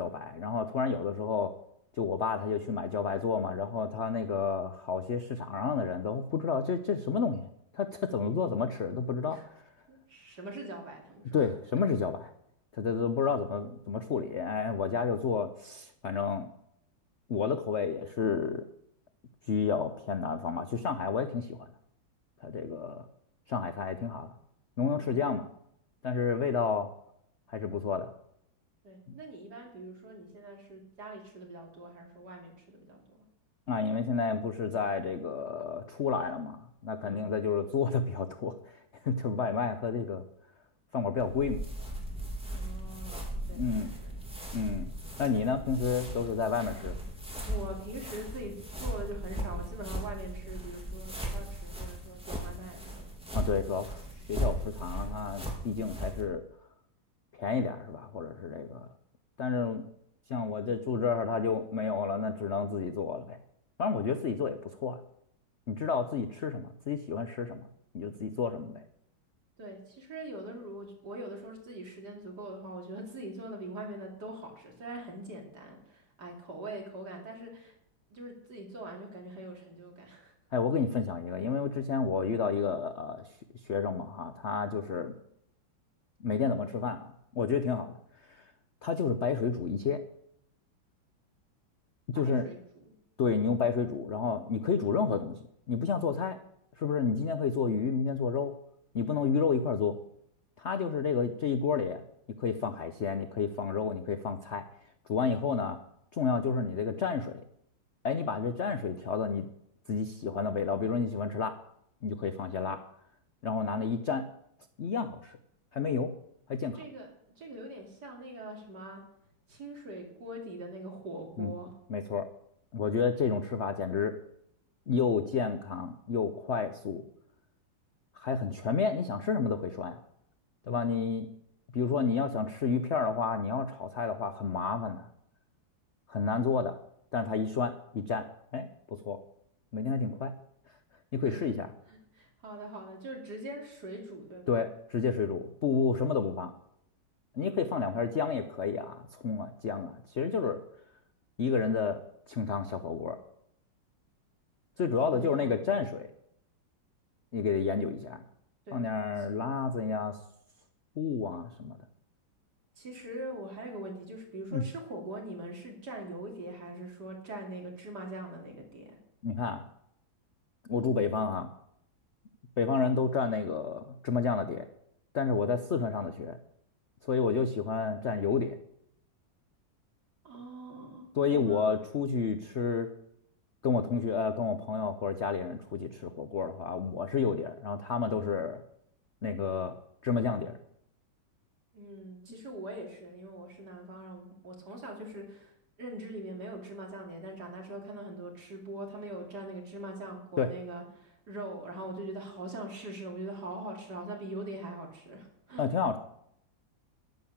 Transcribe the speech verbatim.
茭白，然后突然有的时候就我爸他就去买茭白做嘛，然后他那个好些市场上的人都不知道这这什么东西，他这怎么做怎么吃都不知道。什么是茭白？对，什么是茭白？他他都不知道怎么怎么处理。哎，我家就做，反正我的口味也是比较偏南方吧。去上海我也挺喜欢的，他这个上海菜也挺好的，浓油赤酱嘛，但是味道还是不错的。对，那你一般比如说你现在是家里吃的比较多，还是说外面吃的比较多？那因为现在不是在这个出来了嘛，那肯定它就是做的比较多，就外卖和这个饭馆比较贵嘛。嗯嗯，那你呢？平时都是在外面吃？我平时自己做的就很少，基本上外面吃，比如说学校吃或者说点外卖。啊，对，主要学校食堂它毕竟还是便宜点是吧？或者是这个，但是像我这住这儿它就没有了，那只能自己做了呗。反正我觉得自己做也不错，你知道自己吃什么，自己喜欢吃什么，你就自己做什么呗。对，其实有的时候我有的时候自己时间足够的话，我觉得自己做的比外面的都好吃，虽然很简单，哎，口味口感，但是就是自己做完就感觉很有成就感。哎，我跟你分享一个，因为之前我遇到一个呃学学生嘛哈，他就是每天怎么吃饭，我觉得挺好的，他就是白水煮一切，就是对，你用白水煮，然后你可以煮任何东西，你不像做菜，是不是？你今天可以做鱼，明天做肉。你不能鱼肉一块做，它就是这个这一锅里，你可以放海鲜，你可以放肉，你可以放菜。煮完以后呢，重要就是你这个蘸水，哎，你把这蘸水调到你自己喜欢的味道，比如说你喜欢吃辣，你就可以放些辣，然后拿那一蘸，一样好吃，还没油，还健康。这个这个有点像那个什么清水锅底的那个火锅。嗯，没错，我觉得这种吃法简直又健康又快速。还很全面，你想吃什么都可以涮，对吧？你比如说你要想吃鱼片的话，你要炒菜的话很麻烦的，很难做的，但是它一涮一蘸，哎，不错，每天还挺快，你可以试一下。好的好的，就是直接水煮对吧？对，直接水煮，不什么都不放，你可以放两片姜也可以啊，葱啊姜啊，其实就是一个人的清汤小火锅，最主要的就是那个蘸水。你给它研究一下，放点辣子呀、醋啊什么的。其实我还有一个问题，就是比如说吃火锅，嗯、你们是蘸油碟还是说蘸那个芝麻酱的那个碟？你看，我住北方啊，北方人都蘸那个芝麻酱的碟，但是我在四川上的学，所以我就喜欢蘸油碟。哦。所以我出去吃。跟我同学、呃、跟我朋友或者家里人出去吃火锅的话，我是油碟，然后他们都是那个芝麻酱碟。嗯，其实我也是，因为我是南方人，我从小就是认知里面没有芝麻酱碟，但长大之后看到很多吃播，他们有蘸那个芝麻酱裹那个肉，然后我就觉得好想试试，我觉得好好吃，好像比油碟还好吃。嗯，挺好吃。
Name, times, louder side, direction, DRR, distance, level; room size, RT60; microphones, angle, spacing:
voice 1, 0.0-1.5 1.9-7.5 7.7-9.4 11.3-12.3 12.7-16.5 17.3-18.7 19.5-21.7 22.4-23.1 23.5-24.3 24.8-25.5 26.0-26.9 27.5-28.1 33.7-40.2 40.9-41.6 43.5-44.0 44.5-44.9 45.2-47.0 53.3-54.0 54.3-56.4 57.3-58.9 59.4-59.9 60.3-63.4 63.8-65.0 65.7-67.7 67.9-68.8 80.5-83.4 83.6-85.2 86.2-87.1 87.3-87.9 88.3-88.4 88.8-90.0 92.1-92.5 93.2-95.4 95.7-96.4 96.8-98.5 98.9-100.0 100.6-102.0 102.4-104.7 105.1-105.8 106.1-107.4 108.0-109.5 109.9-111.6 112.0-112.8 113.4-114.3 114.8-115.4 115.7-116.1 116.5-116.8 121.4-121.5 121.9-122.3 122.7-124.2 124.9-127.0 128.2-130.0 130.7-131.3 131.7-135.1 136.1-136.8 137.1-138.3 138.5-139.2 139.7-140.3 141.1-141.7 144.5-146.5 147.3-150.6 151.4-152.0 152.3-153.2 154.8-156.1 157.3-158.2 158.7-160.2 161.0-161.8 164.5-164.6 169.2-169.6 170.7-171.5 172.6-174.6 175.1-176.4 177.0-178.6 181.1-182.9 183.6-188.6 189.2-189.8 190.0-190.5 200.4-200.5 205.6-206.0, left 5 dB, 65° left, 9 dB, 0.6 m, -30 dB
voice 2, 9.9-11.5 24.9-25.2 28.8-33.0 37.0-37.3 42.5-44.1 47.5-53.0 69.6-77.7 78.1-80.3 92.1-92.6 92.9-93.0 116.7-117.1 117.4-119.0 119.5-121.7 141.2-141.4 141.9-144.6 147.5-148.0 155.1-155.6 158.7-158.8 159.3-159.5 162.8-169.0 180.2-181.7 191.7-205.6, right 1 dB, 55° right, 1 dB, 3.2 m, -42 dB
Walking on grass (slowly), 41.2-56.2, equal, 5° right, 2.2 m, -37 dB
11.0 x 9.3 x 7.2 m, 0.74 s
omnidirectional pair, 2.1 m